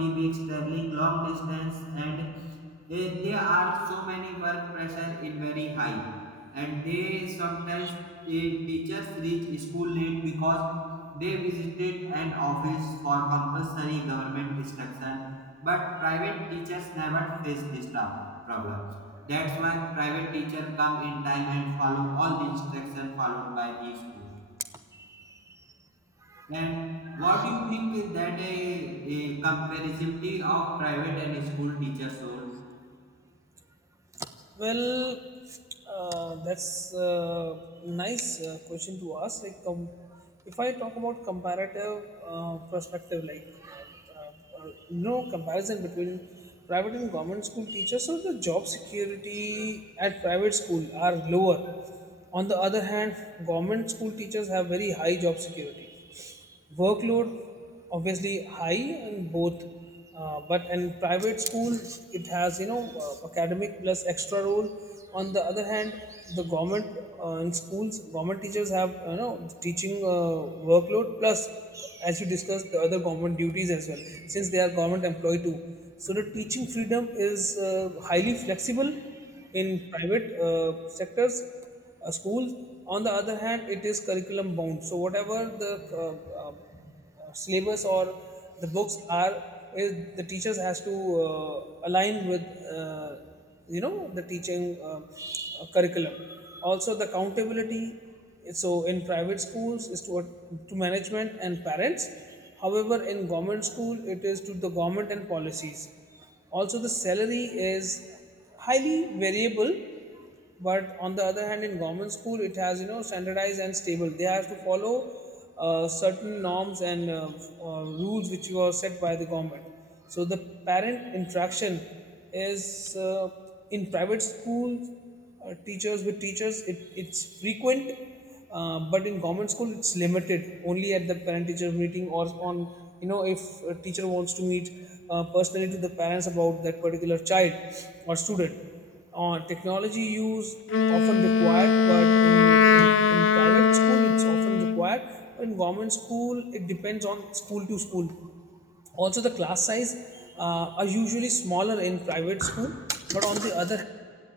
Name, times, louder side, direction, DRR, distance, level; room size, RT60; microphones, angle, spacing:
voice 1, 0.0-2.3 2.9-6.1 6.5-8.0 8.3-10.8 11.1-15.2 15.6-18.2 18.5-18.8 19.2-24.3 26.5-32.5 152.4-152.5, right 1 dB, 50° right, -1 dB, 3.8 m, -30 dB
voice 2, 24.9-25.4 26.3-26.5 27.1-27.3 34.6-35.2 35.9-39.9 40.5-46.2 46.7-51.6 52.3-57.3 57.9-59.6 60.1-64.7 65.1-71.5 71.7-75.6 76.0-81.4 82.0-82.5 82.9-86.6 87.2-88.1 88.6-89.4 89.7-93.2 93.7-97.9 98.4-102.1 102.6-105.9 106.5-108.0 108.5-109.8 110.6-115.1 115.6-119.6 120.1-121.8 122.3-123.3 123.7-124.8 125.4-128.0 128.5-132.7 133.0-134.7 135.1-138.5 139.1-140.5 140.9-148.1 148.9-153.8, right 1 dB, 15° right, 8 dB, 1.1 m, -29 dB
Wind instrument woodwind instrument, 140.7-144.9, left 6 dB, 80° left, 0.5 m, -20 dB
28.5 x 14.0 x 9.3 m, 2.2 s
head